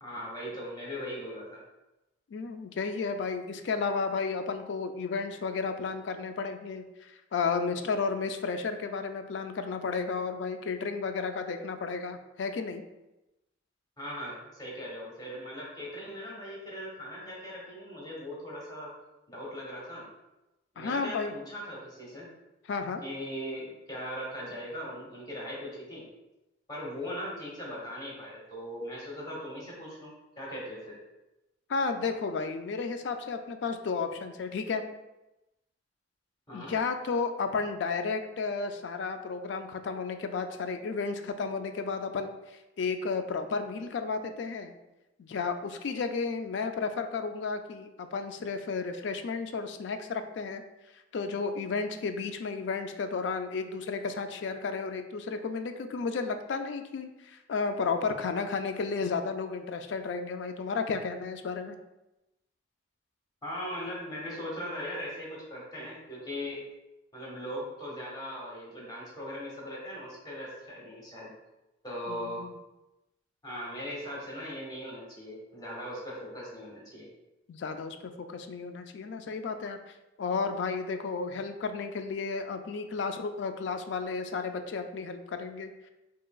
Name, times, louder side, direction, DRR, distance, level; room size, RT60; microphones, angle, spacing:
voice 1, 0.0-1.6 14.0-18.9 19.3-20.1 20.7-22.3 23.0-26.1 26.7-31.0 36.5-36.7 63.4-66.6 67.1-71.3 71.8-72.4 73.4-77.1, equal, 25° left, -4 dB, 1.1 m, -39 dB
voice 2, 2.3-12.8 20.8-21.3 22.7-23.0 31.7-34.8 36.5-44.7 45.2-50.6 51.1-61.8 72.1-72.5 77.5-79.8 80.2-85.9, left 4 dB, 75° left, 8 dB, 0.4 m, -33 dB
4.8 x 2.9 x 2.3 m, 0.97 s
head